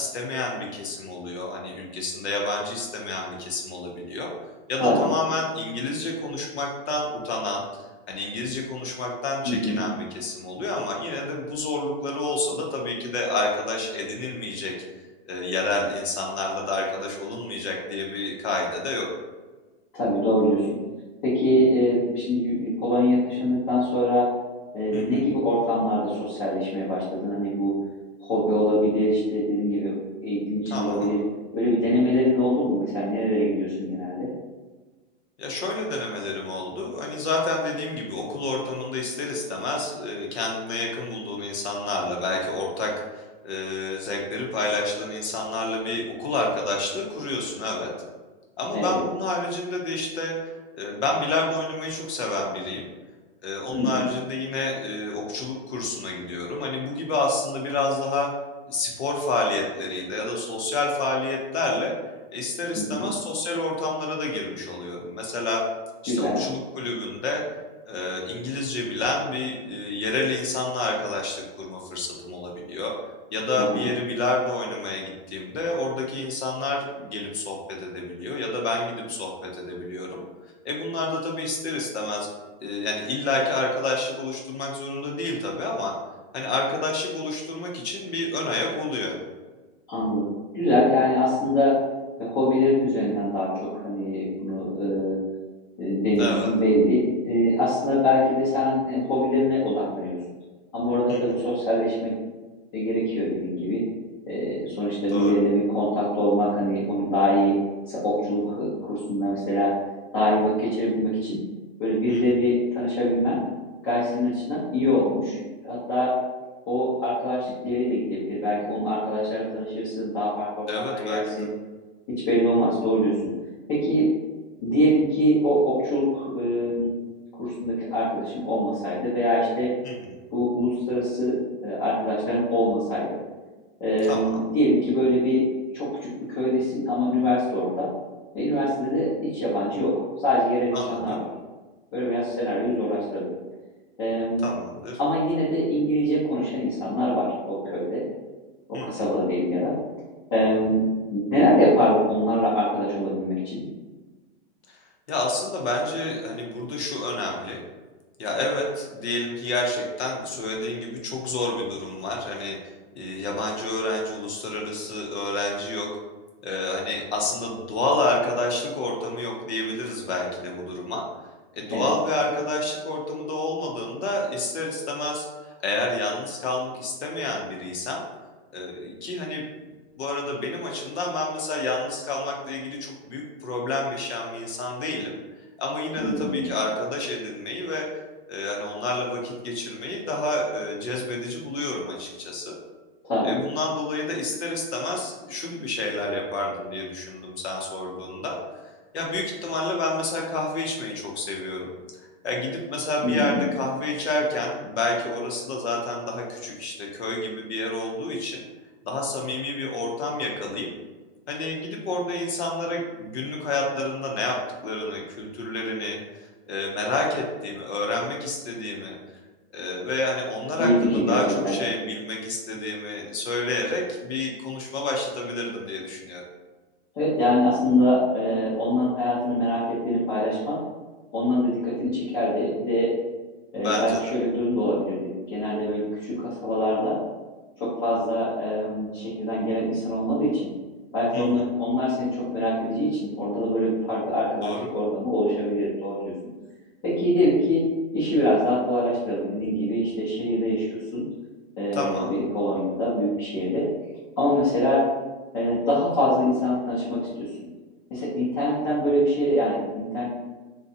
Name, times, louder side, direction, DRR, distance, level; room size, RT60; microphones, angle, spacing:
voice 1, 0.0-4.3 4.7-14.7 15.3-19.1 24.9-25.2 30.7-31.1 35.4-47.9 48.6-52.8 53.4-58.3 58.7-61.9 62.3-65.6 66.0-67.4 67.9-72.9 73.3-80.2 80.6-82.3 82.6-85.9 86.3-89.2 96.2-96.5 101.1-101.2 105.1-105.4 112.1-112.2 120.7-121.2 129.8-130.1 134.1-134.4 140.7-141.2 144.4-145.0 148.7-149.1 154.7-154.8 155.1-157.6 158.2-162.6 162.9-165.9 166.4-178.0 178.5-179.4 180.0-185.1 185.6-187.9 188.3-192.6 193.2-201.7 202.2-208.4 208.8-210.7 211.3-214.4 214.6-219.2 219.5-226.2 233.6-234.0 241.1-241.3 244.4-244.7 251.7-252.1, left 2 dB, 90° left, 0 dB, 0.8 m, -29 dB
voice 2, 9.4-9.8 19.9-20.7 21.2-24.3 24.7-27.7 28.2-29.9 30.2-31.2 31.5-34.3 48.7-49.0 53.7-54.1 62.7-63.1 66.1-66.4 73.6-73.9 89.9-90.3 90.5-91.7 92.2-95.2 95.8-100.2 100.7-102.1 102.7-103.8 104.3-107.6 107.9-109.7 110.1-111.4 111.8-113.4 113.8-116.1 116.7-121.5 122.3-123.1 123.7-124.0 124.6-126.9 127.3-129.7 130.3-131.4 131.6-133.2 133.8-135.4 135.7-137.9 138.3-141.2 141.9-143.3 144.0-144.5 145.0-148.0 148.7-149.7 150.3-153.6 171.7-171.9 186.0-186.5 193.0-193.4 203.0-203.5 220.6-221.2 221.4-221.6 227.0-230.6 231.1-232.9 233.5-237.0 237.6-240.5 240.9-246.1 246.8-247.6 247.9-250.7 250.9-251.0 251.6-253.6 254.2-254.9 255.3-257.3 257.9-260.1, left 1 dB, 30° left, -10 dB, 0.6 m, -24 dB
2.6 x 2.3 x 2.6 m, 1.2 s
hypercardioid pair, 160°, 32 cm